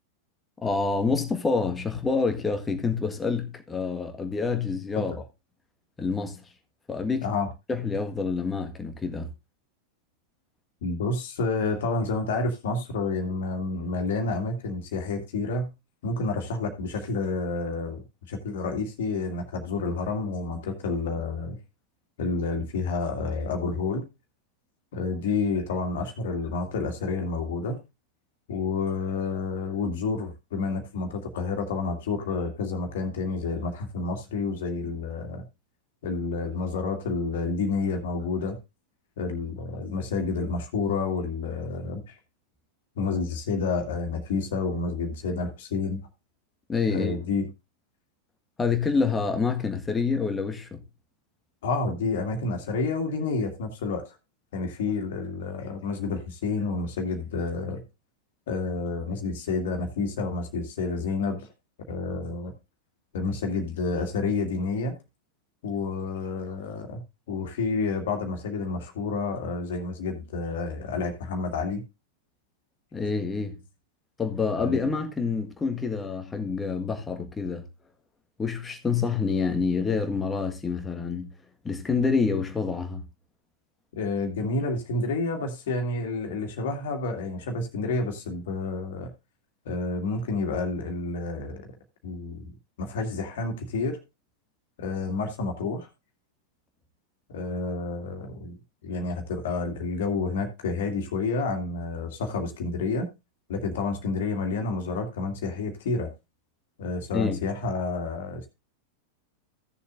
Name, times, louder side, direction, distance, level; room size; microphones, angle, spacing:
voice 1, 0.6-5.1 6.0-6.4 6.9-7.3 7.7-9.3 46.7-47.1 48.6-50.8 72.9-73.6 74.2-77.6 78.4-81.3 81.6-83.1 107.1-107.4, left 4 dB, 15° left, 1.6 m, -27 dB
voice 2, 10.8-15.7 16.0-21.6 22.2-24.0 24.9-27.8 28.5-35.4 36.0-38.6 39.2-42.2 43.0-46.0 46.9-47.5 51.6-54.0 54.5-57.8 58.5-61.5 61.9-62.5 63.1-64.9 65.6-67.0 67.3-71.8 74.5-74.8 84.0-89.1 89.7-91.7 92.0-92.5 92.8-94.0 94.8-95.9 97.3-98.6 98.8-103.1 103.5-106.1 106.8-108.5, left 3 dB, 55° left, 2.2 m, -29 dB
16.0 x 7.1 x 2.6 m
figure-of-eight pair, 90°, 0 cm